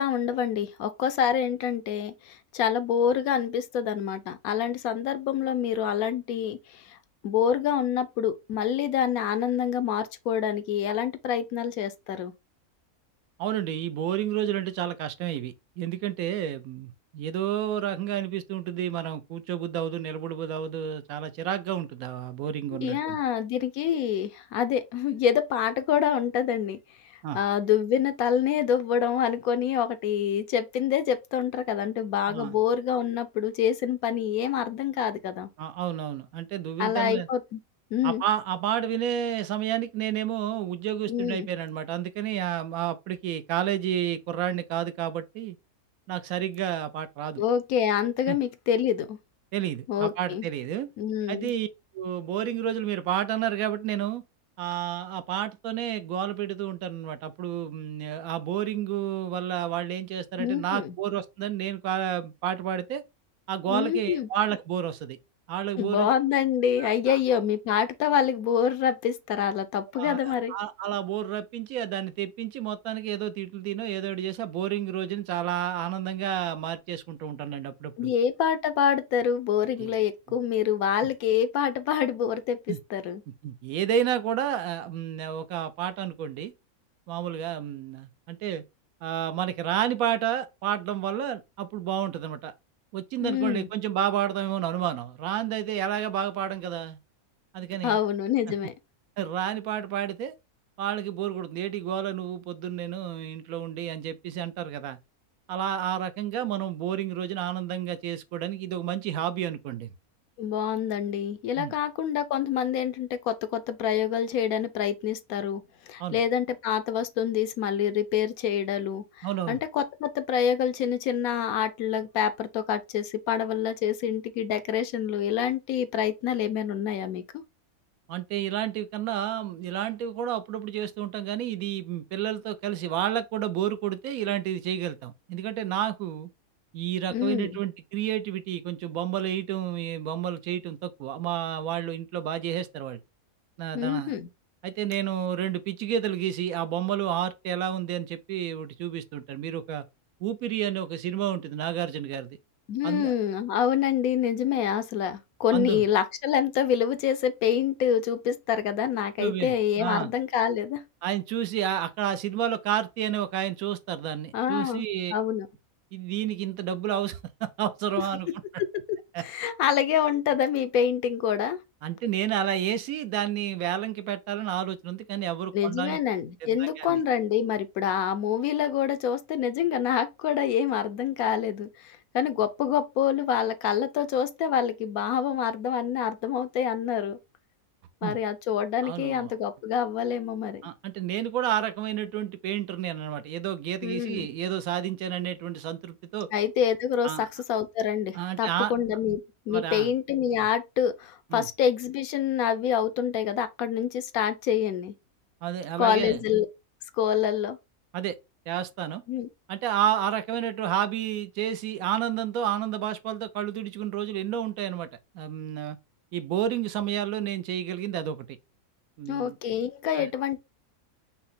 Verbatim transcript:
ఆ! ఉండవండి. ఒక్కోసారేంటంటే, చాలా బోరుగా అనిపిస్తదనమాట. అలాంటి సందర్భంలో మీరు అలాంటి బోరుగా ఉన్నప్పుడు, మళ్ళీ దాన్ని ఆనందంగా మార్చుకోవడానికి ఎలాంటి ప్రయత్నాలు చేస్తారు? అవునండి. ఈ బోరింగ్ రోజులంటే చాలా కష్టమే ఇవి. ఎందుకంటే హ్మ్, ఏదో రకంగా అనిపిస్తూ ఉంటుంది. మనం కూర్చోబుద్దవ్వదు, నిలబడబుద్దవ్వదు. చాలా చిరాకుగా ఉంటుంది ఆ బోరింగ్ ఉన్నట్టు. యాహ్! దీనికి అదే ఏదో పాట కూడా ఉంటదండి. ఆ! ఆహ్, దువ్విన తలనే దువ్వడం అనుకోని ఒకటి చెప్పిందే చెప్తూ ఉంటారు కదా! అంటే బాగా ఆ! బోరుగా ఉన్నప్పుడు చేసిన పని ఏం అర్థం కాదు కదా! ఆ! అవునవును. అంటే అలా దువ్వింతలనే అయిపోతుంది. ఆ హ్మ్. పా ఆ పాట వినే సమయానికి నేనేమో హ్మ్. ఉద్యోగస్తుడినయిపోయాననమాట. అందుకని ఆహ్, మ అప్పటికి కాలేజీ కుర్రాడిని కాదు కాబట్టి, నాకు సరిగ్గా ఆ పాట రాదు. ఓకే. అంతగా మీకు తెలీదు. తెలీదు. ఆ పాట ఓకే. తెలీదు. హ్మ్. అయితే ఇప్పుడు బోరింగ్ రోజులు మీరు పాటన్నారు గాబట్టి నేను ఆహ్, ఆ పాటతోనే గోల పెడుతూ ఉంటాననమాట. అప్పుడు హ్మ్, ఆ బోరింగు వల్ల వాళ్ళేం చేస్తారంటే, హుహు. నాకు బోరొస్తుందని నేను కా పాట పాడితే, ఆ గోలకి హుహు. వాళ్ళకి బోరొస్తది. ఆళ్ళకి బోరొచ్చి బావుందండి. అయ్యయ్యో! మీ పాటతో వాళ్ళకి బోర్ రప్పిస్తారా? అలా తప్పు ఆ! గదా మరి. ఆ! అలా బోర్ రప్పించి దాన్ని తెప్పించి మొత్తానికి ఏదో తిట్లు తినో ఏదో ఒకటి చేసి ఆ బోరింగ్ రోజుని చాలా ఆనందంగా మార్చేసుకుంటూ ఉంటానండి అప్పుడప్పుడు. ఏ పాట పాడతారు బోరింగ్‌లో ఎక్కువ మీరు? వాళ్ళకి ఏ పాట పాడి బోర్ తెప్పిస్తారు? ఏదైనా కూడా ఆహ్, హ్మ్. ఒక పాట అనుకోండి. మామూలుగా హ్మ్. అంటే ఆహ్, మనకి రాని పాట పాడడం వల్ల అప్పుడు బావుంటదనమాట. వచ్చిందనుకోండి హ్మ్. కొంచెం బా పాడతామేమో అని అనుమానం. రానిదైతే ఎలాగా బాగా పాడం కదా! అందుకని అవును. నిజమే. రాని పాట పాడితే వాళ్ళకి బోర్ కొడుతుంది. "ఏటి గోల నువ్వు పొద్దున్నేను ఇంట్లో ఉండి" అని చెప్పేసి అంటారు కదా! అలా ఆ రకంగా మనం బోరింగ్ రోజున ఆనందంగా చేసుకోవడానికి ఇదొక మంచి హాబీ అనుకోండి. బావుందండి. ఇలా హ్మ్. కాకుండా కొంతమందేంటంటే కొత్త కొత్త ప్రయోగాలు చేయడానికి ప్రయత్నిస్తారు. అవును. లేదంటే పాత వస్తువుని తీసి మళ్ళీ రిపేర్ చేయడాలు. అవునవును. అంటే కొత్త కొత్త ప్రయోగాలు చిన్న చిన్న ఆటిల్లో పేపర్‌తో కట్ చేసి పడవల్లా చేసి ఇంటికి డెకరేషన్‌లు ఇలాంటి ప్రయత్నాలేమైనా ఉన్నాయా మీకు? అంటే ఇలాంటివి కన్నా ఇలాంటివి కూడా అప్పుడప్పుడు చేస్తూ ఉంటాం గానీ, ఇది హ్మ్, పిల్లలతో కలిసి వాళ్ళకి కూడా బోర్ కొడితే ఇలాంటివి చేయగలుగుతాం. ఎందుకంటే నాకు ఈ హ్మ్. రకమైనటువంటి క్రియేటివిటీ కొంచెం బొమ్మలేయటం, ఈ బొమ్మలు చేయటం తక్కువ. మా వాళ్ళు ఇంట్లో బా చేసేస్తారు వాళ్ళు. నా దా హుహు. అయితే నేను రెండు పిచ్చి గీతలు గీసి, ఆ బొమ్మలు ఆర్ట్ ఎలా ఉంది అని చెప్పి ఒకటి చూపిస్తూ ఉంటాను. మీరొక 'ఊపిరి' అనే ఒక సినిమా ఉంటుంది 'నాగార్జున' గారిది. అంద హ్మ్. అవునండి. నిజమే అసల. కొన్ని అందు లక్షలెంతో విలువ చేసే పెయింట్ చూపిస్తారు కదా! చూపి నాకైతే ఏం ఆ! అర్థం కాలేదు. ఆయన చూసి ఆహ్, అక్కడ ఆ సినిమాలో 'కార్తీ' అనే ఒకాయన చూస్తారు దాన్ని. ఆ! చూసి అవును. ఇది దీనికి ఇంత డబ్బులు అవస అవసరమా అనుకుంటాడు. అలాగే ఉంటదా మీ పెయింటింగ్ కూడా? అంటే నేను అలా ఏసి దాన్ని వేలంకి పెట్టాలని ఆలోచన ఉంది. కానీ ఎవరు కొనడానికి నిజమేనండి. ఎందుకు సిద్ధంగా కొనరండి? మరిప్పుడు ఆ మూవీలో గూడా చూస్తే నిజంగా నాకు కూడా ఏం అర్థం కాలేదు. కానీ గొప్ప గొప్పోళ్ళు వాళ్ళ కళ్ళతో చూస్తే వాళ్ళకి భావం, అర్థం అన్నీ అర్థమవుతాయి అన్నారు. హ్మ్. మరి అది చూడడానికి అవును. అంత గొప్పగా అవ్వాలేమో మరి. ఆ! అంటే నేను కూడా ఆ రకమైనటువంటి పెయింటర్‌నేననమాట. ఏదో గీత గీసి హ్మ్. ఏదో సాధించాననేటువంటి సంతృప్తితో అయితే ఏదో ఒక రోజు ఆ! సక్సెస్ అవుతారండి. ఆ! అంటే ఆ తప్పకుండా మీ మీ మరి ఆ పెయింట్, మీ ఆర్ట్ హ్మ్. ఫస్ట్ ఎగ్జిబిషన్ అవి అవుతుంటాయి గదా! అక్కడి నుంచి స్టార్ట్ చేయండి. అదే అలాగే కాలేజీల్లో, స్కూళ్ళల్లో. అదే చేస్తాను. హ్మ్. అంటే ఆ ఆ రకమైనటు హాబీ చేసి ఆనందంతో, ఆనంద బాష్పాలతో కళ్ళు తుడుచుకున్న రోజులు ఎన్నో ఉంటాయనమాట. హ్మ్. ఈ బోరింగ్ సమయాల్లో నేను చేయగలిగింది అదొకటి. హ్మ్. ఓకే. ఇంకా అదే ఎటువంటి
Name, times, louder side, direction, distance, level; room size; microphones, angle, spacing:
voice 1, 0.0-7.0 7.2-12.3 22.8-26.8 27.3-35.5 36.8-37.6 37.9-38.2 41.1-41.5 47.4-49.2 49.9-50.4 51.0-51.5 60.4-60.9 63.7-64.3 65.8-70.5 78.0-83.2 93.2-93.7 97.8-98.7 110.4-115.6 115.9-127.2 137.1-137.6 143.7-144.3 152.7-160.8 164.3-164.8 165.1-165.5 169.2-171.6 175.5-187.2 188.0-190.6 193.8-194.3 196.3-199.2 199.5-204.9 205.8-206.5 207.0-207.6 209.1-209.3 219.1-220.4, left 9 dB, 75° left, 1.0 m, -26 dB
voice 2, 13.4-23.2 27.2-27.4 32.3-32.6 35.6-37.3 38.0-45.6 46.1-47.4 48.3-48.4 49.5-50.9 51.3-51.7 51.9-54.2 54.6-63.0 63.5-65.2 65.5-66.1 66.8-67.2 70.0-78.1 79.8-79.9 82.7-82.8 83.4-86.5 87.1-88.6 89.0-92.5 92.9-97.0 97.5-98.0 98.5-98.6 99.2-100.3 100.8-105.0 105.5-109.9 111.6-111.7 116.0-116.2 119.2-119.6 128.1-136.3 136.7-143.0 143.6-144.1 144.6-149.8 150.2-152.4 152.8-153.1 155.5-155.8 159.2-160.1 161.0-165.1 165.9-168.3 169.1-169.2 171.8-176.0 176.4-177.0 188.0-188.2 188.8-189.3 190.6-196.3 197.0-197.2 198.1-198.7 199.5-199.9 201.3-201.5 205.4-206.2 207.9-208.1 208.5-209.0 209.5-214.9 215.1-215.8 216.1-218.4 219.0-219.4 219.9-220.1, right 11 dB, 75° right, 1.0 m, -30 dB
5.8 x 2.1 x 4.1 m
omnidirectional pair, 1.5 m